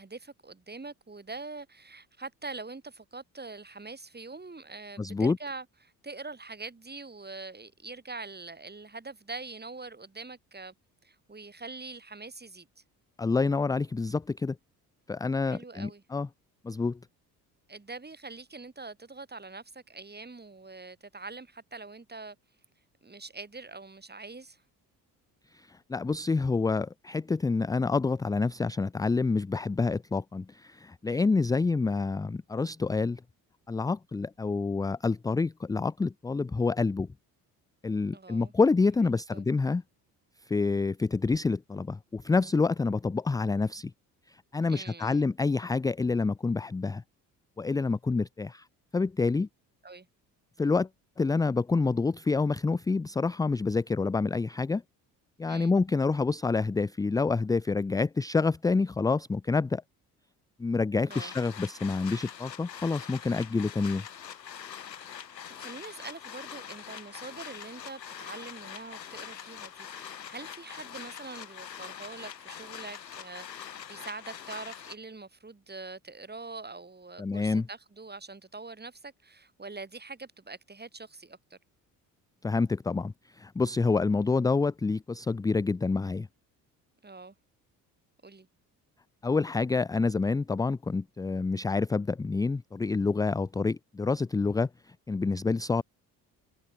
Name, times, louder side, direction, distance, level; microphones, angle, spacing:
voice 1, 0.0-5.7 6.0-10.7 11.0-12.8 15.4-16.0 17.7-22.4 23.0-24.6 31.1-31.3 38.1-38.5 39.3-39.4 44.7-45.2 49.8-50.1 55.5-55.7 61.0-61.3 65.6-81.6 87.0-87.3 88.2-88.5, right 3 dB, 20° right, 6.4 m, -44 dB
voice 2, 5.0-5.4 13.2-14.6 15.1-16.3 16.6-17.0 25.5-33.2 33.7-37.1 37.8-39.8 40.4-43.9 44.3-47.0 47.6-48.7 48.9-49.5 50.6-50.9 51.2-54.8 55.4-59.8 60.6-64.0 77.2-77.7 82.4-86.3 89.2-95.8, left 4 dB, 10° left, 0.4 m, -27 dB
sound 1, 61.1-74.9, left 9 dB, 85° left, 1.3 m, -44 dB
figure-of-eight pair, 50°, 48 cm